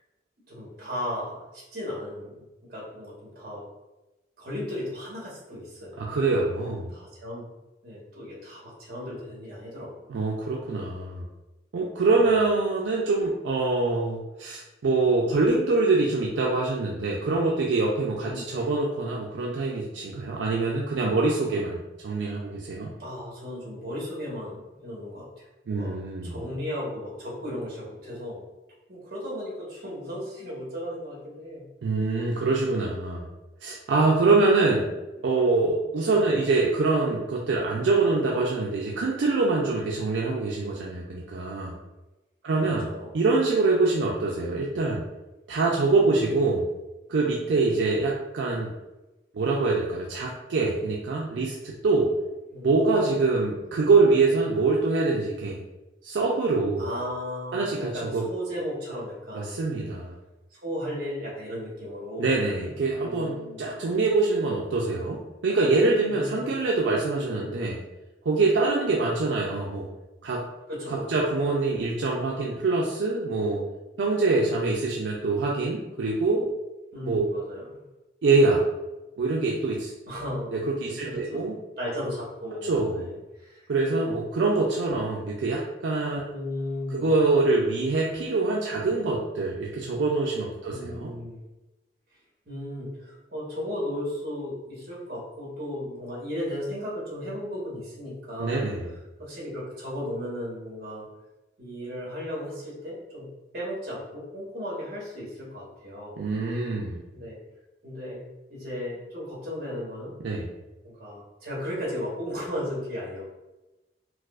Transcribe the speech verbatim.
좀 다 쉽진 않은 그러니까 뭔가 좀 다 걸림돌이 또 하나같이 또 있어요. 아 그래요? 다 제 맘 네 또 이게 다 막 제 맘대로 되는 일이 아니더라고요. 어 그렇구나. 어 그러면은 좀 어 뭐 걸림돌들이 좀 있다고 하셨는데 그런 것도 이게 옆에 뭐 같이 음. 적어 놓거나 뭐 그런 타입이신가요? 아니면은 그냥 머릿속에만 정리하고 계세요? 아 저는 좀 머릿속에만 해 놓는 것 같아요. 막 음. 정리하고 막 적고 이런 걸 잘 못해서 뭐 그러다 보니까 좀 우선순위를 못 정하는 것 같기도 해요. 음 그러시구나. 아 그러면은 어 우선은 이제 그런 것들을 안 적어 놓는다고 하셨는데 이제 큰 틀로만 좀 이렇게 정리를 하고 계신 거잖아요 그니까. 그러면 그쵸. 이런 식으로 해 보시면 어떠세요? 일단 다 적어 보시고 그 밑에 이제 약간 뭐라고 해야 될까요? 작게 그니까 리스트 또 음. 뭐가 지금 그걸 위해서는 뭘 또 해야 되는지 이렇게 서브로 아 하나씩 같이 약간 적어 소제목처럼 약간 맞습니다. 소할 일 약간 이런 느낌으로. 네네. 이렇게 한번 쫙 음. 정리해 보시는 건 어떠세요? 그러니까 예를 들면 음. 상견례도 말씀하셨는데 거기에 따르는 게 많잖아요. 뭐 각 그쵸. 각자 부모님 일정 확인 플러스 뭐 형제 자매 있으시면 또 확인 그리고 뭐 음 맞아요. 예약 뭐 이런 게 또 있 네 그렇게 있을 그쵸, 그쵸. 테고 날짜도 잡고 그쵸. 네. 그래서 뭐 그런 것처럼 이렇게 약간 음. 그거를 위해 필요한 작은 것들 이렇게 적어 놓으시면 어떠세요? 음. 음. 어 적어 놓을 수 있을 것 같고 또 뭔가 일에 대해서 생각을 좀 해 본 부분이 있으니까 네네. 확실히 그렇게 적어 놓으면은 뭔가 이 일을 하려고 했을 때 좀 빼먹지 않고 꼼꼼하게 할 수 있을 것 같아요. 음. 네. 근데 이제 좀 걱정되는 거는 네. 뭔가 제가 그렇게까지 막 꼼꼼한 성격이 아니어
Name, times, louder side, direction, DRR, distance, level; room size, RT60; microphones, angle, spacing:
voice 1, 0.5-3.6 4.4-6.6 6.9-7.5 7.8-10.1 12.2-12.3 18.2-18.7 23.0-26.0 26.2-28.5 28.9-31.6 36.0-36.1 42.6-43.1 46.0-46.4 47.9-48.0 52.5-52.8 56.8-59.6 60.5-62.5 63.0-63.6 66.0-66.5 67.3-67.6 68.9-69.1 70.7-71.6 76.9-77.8 80.1-80.6 81.0-81.5 81.8-83.7 84.9-85.1 86.3-87.2 90.7-91.4 92.4-98.6 99.2-101.0 101.6-103.3 103.5-106.2 107.1-107.4 107.8-108.2 108.5-110.1 110.8-113.2, equal, 60° right, -5 dB, 1.2 m, -36 dB
voice 2, 6.0-6.9 10.1-11.2 11.7-22.9 25.7-26.4 31.8-33.3 33.6-34.9 35.2-41.8 42.4-42.9 43.1-45.1 45.5-46.7 47.1-48.7 49.3-52.1 52.6-55.6 56.0-56.9 57.5-58.2 59.3-60.1 62.2-67.8 68.3-69.9 70.2-70.4 70.9-73.7 74.0-76.5 77.0-77.3 78.2-78.6 79.2-79.9 80.5-81.6 82.6-83.1 83.7-86.3 86.9-91.1 98.4-98.9 106.2-107.0 110.2-110.5, right 3 dB, 85° right, -3 dB, 0.4 m, -24 dB
4.6 x 2.0 x 2.4 m, 1.0 s
head